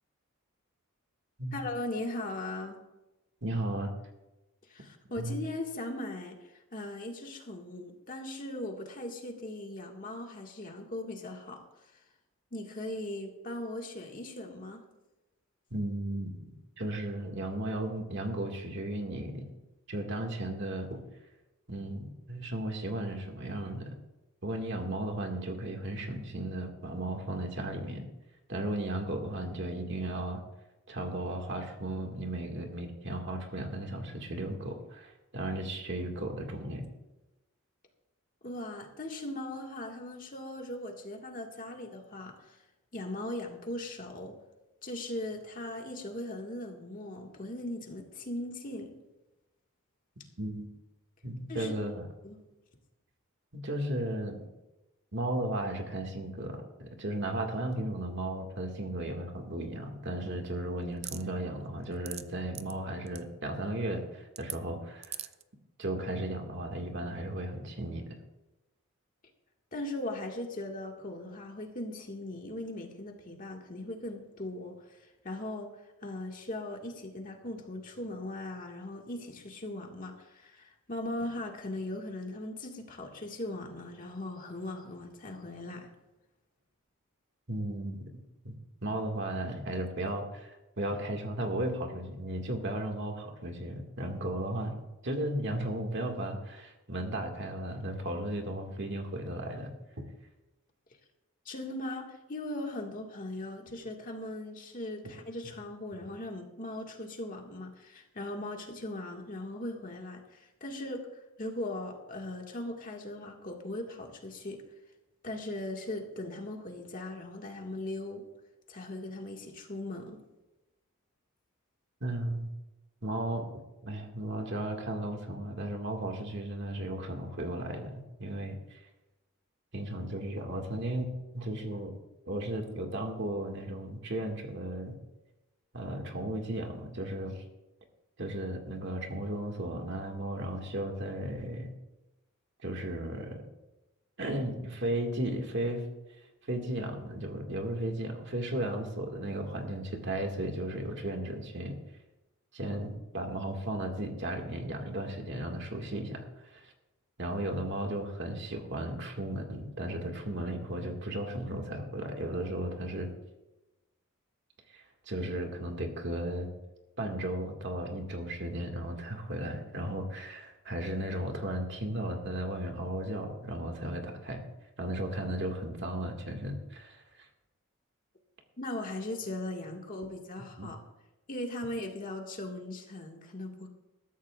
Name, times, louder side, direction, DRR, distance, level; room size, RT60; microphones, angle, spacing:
voice 1, 1.5-2.8 4.7-11.6 12.5-14.9 38.4-42.6 42.9-44.4 44.8-49.0 51.5-51.7 52.2-52.4 69.7-85.9 101.5-111.1 111.4-114.6 115.2-118.2 118.7-120.2 178.6-180.8 181.3-183.7, left 1 dB, 40° left, 1 dB, 1.7 m, -39 dB
voice 2, 3.4-3.9 5.2-5.4 15.7-16.3 16.8-19.5 19.9-21.0 21.7-23.9 24.4-28.1 28.5-30.4 30.9-36.9 50.4-50.7 51.2-52.1 53.5-54.5 55.1-65.3 65.8-68.1 87.5-88.5 88.8-100.1 105.4-105.5 122.0-122.5 123.0-123.5 123.8-128.8 129.7-132.0 132.3-135.0 135.7-137.4 138.2-141.7 142.6-143.4 144.2-145.9 146.4-151.8 152.5-156.7 157.2-163.1 164.7-166.5 167.0-174.4 174.8-177.3 180.6-180.7, right 1 dB, 55° right, 2 dB, 1.9 m, -35 dB
sound 1, 61.0-61.2 61.8-62.2 62.5-62.7 63.1-63.2 64.4-64.6 65.0-65.4, right 10 dB, 30° right, 0.4 m, -39 dB
21.0 x 13.0 x 2.4 m, 1.0 s
head